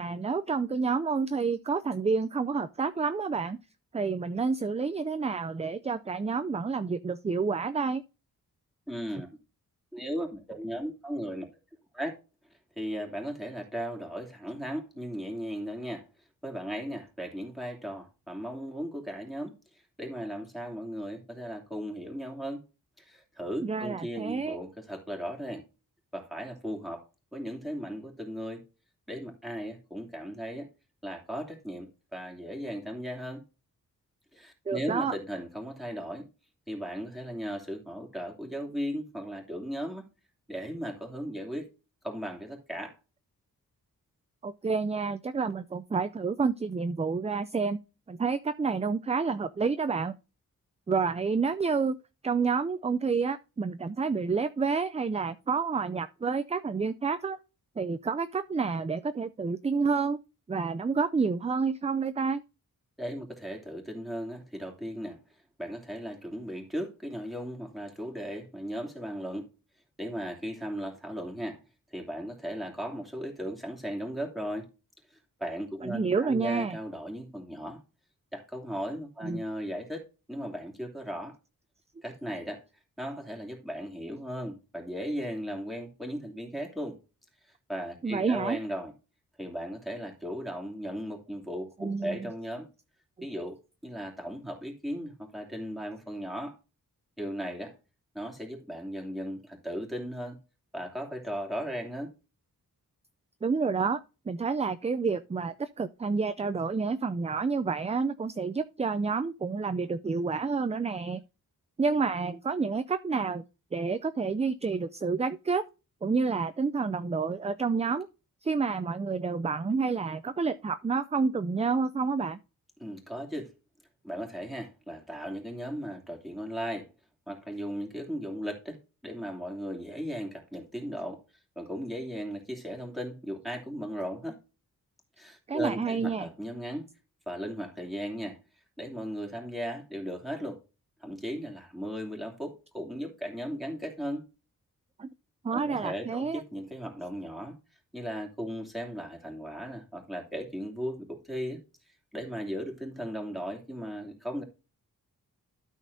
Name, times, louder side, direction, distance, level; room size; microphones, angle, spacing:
voice 1, 0.0-3.6 3.9-8.0 23.6-24.6 34.7-35.2 44.4-47.8 48.1-50.1 50.9-52.0 52.2-57.4 57.8-60.2 60.5-62.4 75.8-76.8 79.2-79.4 88.0-88.6 91.8-92.2 103.4-104.0 104.3-111.2 111.8-113.4 113.7-115.6 116.0-118.1 118.4-122.4 135.5-136.3 145.0-145.1 145.4-146.4, right 5 dB, 20° right, 0.4 m, -29 dB
voice 2, 8.9-9.3 9.9-11.5 11.9-12.2 12.8-16.1 16.4-22.6 23.0-25.6 26.1-27.0 27.3-28.6 29.1-30.7 31.0-33.4 34.3-36.3 36.7-40.1 40.5-41.7 42.0-43.0 63.0-65.2 65.6-69.5 70.0-71.6 71.9-74.7 75.4-77.8 78.3-81.4 82.0-82.6 83.0-87.0 87.4-88.9 89.4-92.7 93.2-96.6 97.2-97.7 98.1-100.4 100.7-102.1 122.8-123.5 124.0-126.9 127.3-131.2 131.6-134.4 135.2-136.9 137.3-138.4 138.8-140.6 141.0-144.3 145.5-147.6 147.9-151.6 152.1-154.4, equal, ahead, 2.8 m, -37 dB
12.5 x 6.4 x 2.6 m
wide cardioid pair, 140°, 35 cm